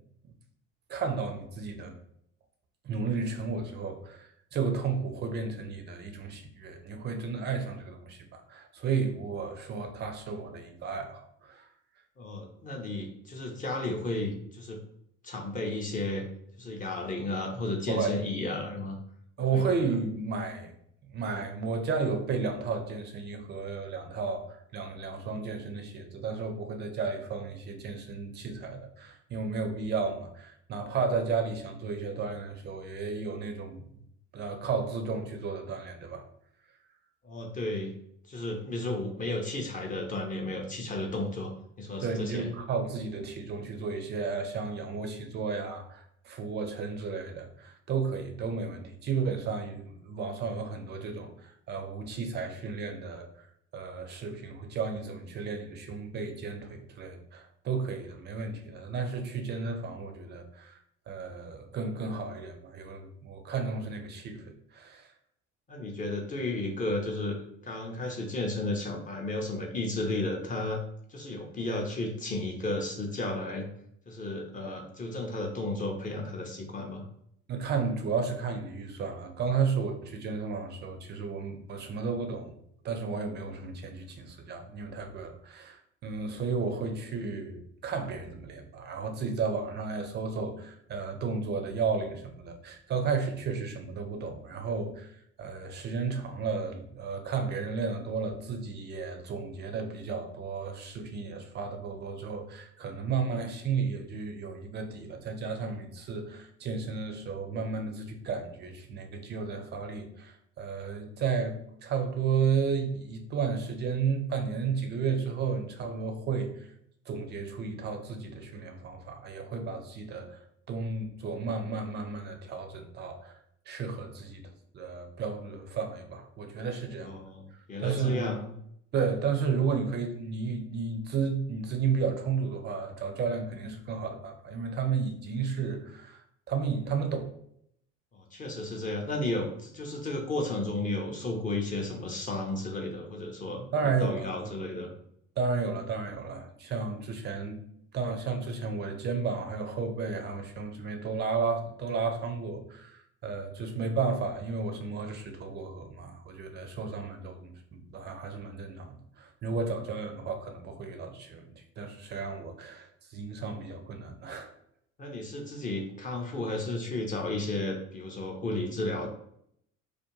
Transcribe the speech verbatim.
看到你自己的努力成果之后，这个痛苦会变成你的一种喜悦，你会真的爱上这个东西吧。所以我说它是我的一个爱好。呃，那你就是家里会就是常备一些就是哑铃啊或者健身会，椅啊吗？我会买买，我家里有备两套健身衣和两套两两双健身的鞋子，但是我不会在家里放一些健身器材的，因为没有必要嘛。哪怕在家里想做一些锻炼的时候，也有那种呃靠自重去做的锻炼，对吧？哦，对，就是比如说我没有器材的锻炼，没有器材的动作，你说的是对，你就这些。靠自己的体重去做一些呃像仰卧起坐呀、俯卧撑之类的，都可以，都没问题。基本上网上有很多这种呃无器材训练的呃视频，会教你怎么去练你的胸背肩腿之类的，都可以的，没问题的。但是去健身房，我觉得呃更更好一点吧，因为我看重是那个气氛。那你觉得对于一个就是刚开始健身的小白，没有什么意志力的，他就是有必要去请一个私教来，就是呃纠正他的动作，培养他的习惯吗？那看主要是看你的预算了。刚开始我去健身房的时候，其实我我什么都不懂，但是我也没有什么钱去请私教，因为太贵了。嗯，所以我会去看别人怎么练吧，然后自己在网上也搜搜呃动作的要领什么的。刚开始确实什么都不懂，然后呃时间长了，呃看别人练的多了，自己也总结的比较多，视频也刷的够多之后，可能慢慢心里也就有一个底了。再加上每次健身的时候，慢慢的自己感觉去哪个肌肉在发力，呃，在差不多一段时间，半年几个月之后，你差不多会总结出一套自己的训练方法，也会把自己的动作慢慢慢慢的调整到适合自己的呃标准范围吧。我觉得是这样的。哦，原来但是这样。对，但是如果你可以，你你资你资金比较充足的话，找教练肯定是更好的办法，因为他们已经是他们已他们懂。哦，确实是这样。那你有就是这个过程中，你有受过一些什么伤之类的，或者说当然有了。碰到药之类的？当然有了，当然有了。像之前，当像之前我的肩膀、还有后背、还有胸这边都拉拉都拉伤过，呃，就是没办法，因为我是摸着石头过河嘛。我觉得受伤蛮重，还还是蛮正常的。如果找教练的话，可能不会遇到这些问题，但是谁让我资金上比较困难呢？那你是自己康复，还是去找一些，比如说物理治疗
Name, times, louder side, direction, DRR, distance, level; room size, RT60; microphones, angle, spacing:
voice 1, 0.9-1.9 2.8-11.7 17.9-18.2 19.4-20.7 21.0-33.8 34.3-36.2 42.0-53.5 53.7-60.8 61.1-65.1 77.5-82.5 82.8-95.1 95.4-116.7 117.1-120.4 120.7-123.4 123.7-124.4 124.7-127.2 127.8-128.4 128.9-137.3 143.7-144.5 145.4-147.6 147.9-161.5 161.8-164.5, right 5 dB, 30° right, 5 dB, 0.5 m, -33 dB
voice 2, 12.2-14.8 15.2-16.2 16.6-19.0 19.5-19.7 37.2-37.9 38.3-42.5 65.7-70.8 71.1-73.7 74.1-77.1 126.9-128.5 138.1-144.9 165.0-169.1, left 2 dB, 20° left, 0 dB, 0.5 m, -33 dB
2.4 x 2.1 x 3.0 m, 0.69 s
figure-of-eight pair, 60°, 38 cm